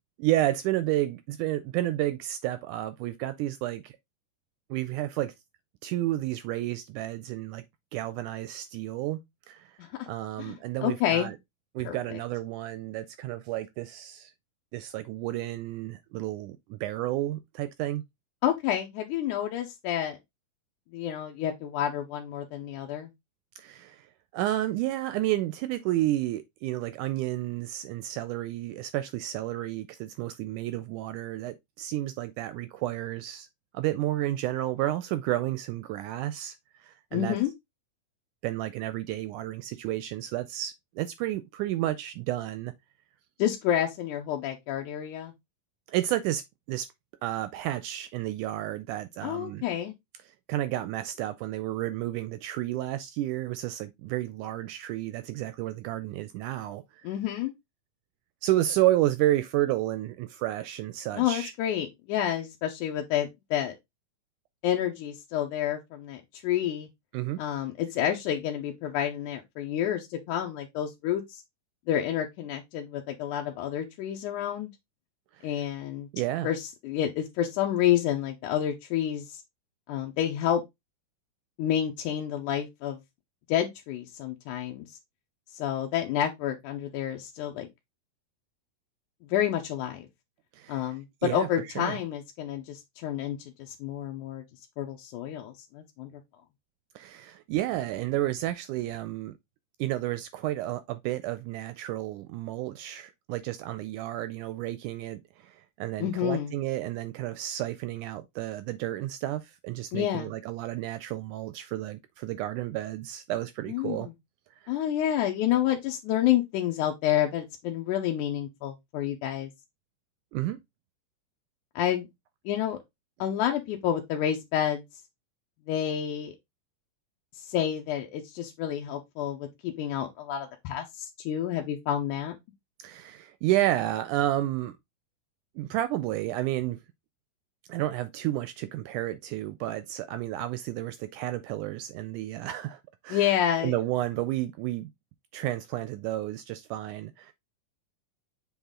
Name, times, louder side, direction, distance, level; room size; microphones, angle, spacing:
voice 1, 0.2-4.0 4.7-5.3 5.8-7.6 7.9-9.2 9.5-9.7 10.1-11.4 11.7-14.3 14.7-18.0 23.6-24.1 24.3-33.5 33.7-37.4 38.4-42.7 45.9-46.4 46.7-46.9 47.2-49.6 50.5-57.0 58.4-61.5 67.1-67.4 75.3-75.6 76.1-76.5 90.5-90.9 91.2-92.0 96.9-99.3 99.8-114.1 114.6-114.7 120.3-120.6 132.8-134.7 135.5-136.8 137.7-143.3 143.6-144.9 145.3-147.3, right 15 dB, 80° right, 1.8 m, -31 dB
voice 2, 10.8-11.3 11.8-12.2 18.4-20.2 20.9-23.1 37.1-37.5 43.4-45.3 49.2-49.9 57.0-57.5 61.2-63.8 64.6-66.9 67.4-71.4 71.9-74.7 75.4-76.1 76.4-79.4 79.9-80.6 81.6-83.0 83.5-84.9 85.5-87.7 89.3-90.1 90.7-94.4 94.8-96.1 106.0-106.5 109.9-110.3 113.7-114.1 114.7-119.5 121.8-122.1 122.5-122.8 123.2-124.8 125.7-126.3 127.4-132.4 143.1-143.7, left 10 dB, 75° left, 2.1 m, -29 dB
7.1 x 3.9 x 3.6 m
omnidirectional pair, 3.9 m